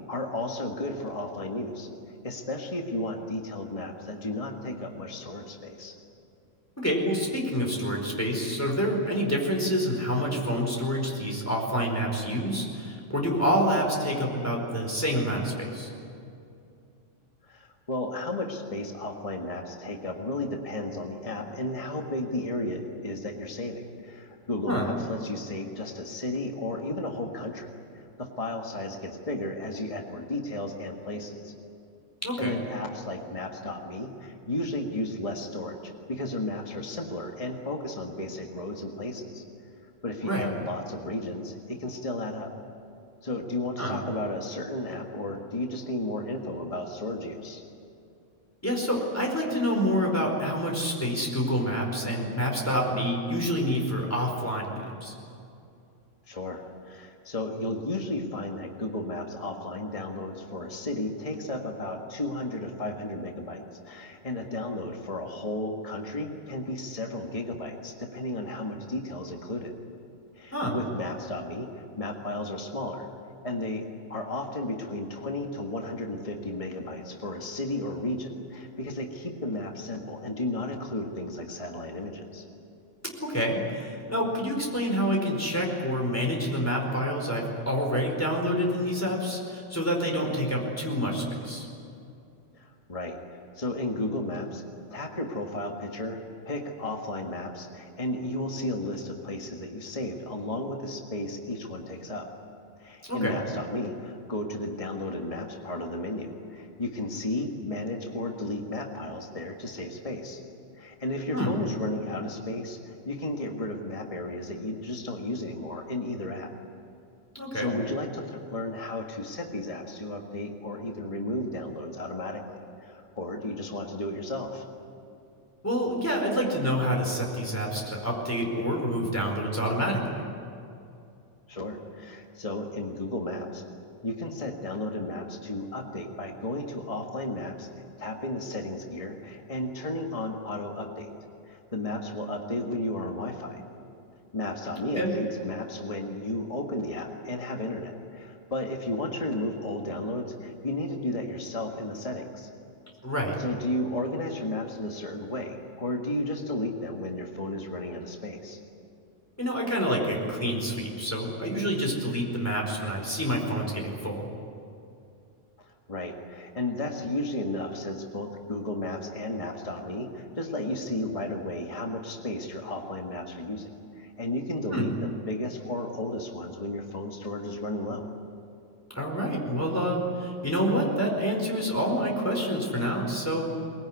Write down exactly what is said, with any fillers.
are also good for offline use, especially if you want detailed maps that do not take up much storage space. Okay, well, speaking of storage space, are there any differences in how much phone storage these offline maps use? Or do all apps take up about the same amount of space? Well, how much space offline maps take up really depends on the app and how big the area is that you're saving. Google Huh. Maps lets you save just a city or even a whole country. The file size gets bigger as you add more details and places. And then Okay. apps like Maps dot me usually use less storage because their maps are simpler and focus on basic roads and places. But if you Right. add lots of regions, it can still add up. So do you want to talk Huh. about a certain app or do you just need more info about storage use? Yeah, so I'd like to know more about how much space Google Maps and Maps dot me usually need for offline maps. Sure. So you'll usually find that Google Maps offline downloads for a city takes up about two hundred to five hundred megabytes, and a download for a whole country can be several gigabytes, depending on how much detail is included. With Huh. Maps dot me, map files are smaller, and they are often between twenty to one hundred fifty megabytes for a city or region because they keep the map simple and do not include things like satellite images. Okay. Now, could you explain how I can check or manage the map files I've already downloaded in these apps so that they don't take up too much space? Right. So in Google Maps, tap your profile picture, pick offline maps, and you will see a list of places that you saved along with the space each one takes up. In Okay. Maps dot me, go to the Downloaded Maps part of the menu. You can see, manage, or delete map files there to save space. And if your phone is Hmm. running out of space, you can get rid of map areas that you just don't use anymore in either app. So would you Okay. like to th- learn how to set these apps to update or even remove downloads automatically? Or do you just want to do it yourself? Well, yeah, I'd like to know how to set these apps to update or remove downloads automatically. Sure. So in Google Maps, you can set downloaded maps to update by going to Offline Maps, tapping the Settings gear, and turning on Auto Update. The maps will update when you are on Wi-Fi. Maps dot me Okay. updates maps when you open the app and have internet. But if you want to remove old downloads, you need to do that yourself in the settings. Right. So do you organize your maps in a certain way, or do you just delete them when your phone is running out of space? You know, I kind of like a clean sweep, so I usually just delete the maps when I see my phone's getting full. Right. And that's usually enough since both Google Maps and Maps dot me just let you see right away how much space your offline maps are using. And you can delete the Hmm. biggest or oldest ones when your phone storage is running low. All right. Well, uh, you know what? That answers all my questions for now. So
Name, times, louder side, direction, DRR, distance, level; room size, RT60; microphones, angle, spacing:
voice 1, 0.0-1.9 2.2-5.9 17.4-31.5 32.4-39.4 40.0-42.5 43.2-47.6 56.3-69.8 70.4-73.1 73.4-82.4 92.5-93.2 93.6-94.6 94.9-102.3 102.8-110.4 110.8-116.5 117.5-124.6 131.5-133.6 134.0-137.7 138.0-141.1 141.5-143.6 144.3-152.5 153.4-158.6 165.6-178.1, left 1 dB, 25° left, 2 dB, 1.8 m, -33 dB
voice 2, 6.8-15.9 24.7-24.9 32.2-32.6 40.2-40.5 43.8-44.0 48.6-55.1 70.5-70.8 83.0-91.7 103.1-103.4 111.3-111.5 117.3-117.8 125.6-130.2 145.0-145.1 153.0-153.4 159.4-164.2 174.7-174.9 178.9-183.4, equal, 10° left, 0 dB, 4.8 m, -27 dB
23.0 x 21.0 x 9.7 m, 2.6 s
omnidirectional pair, 1.4 m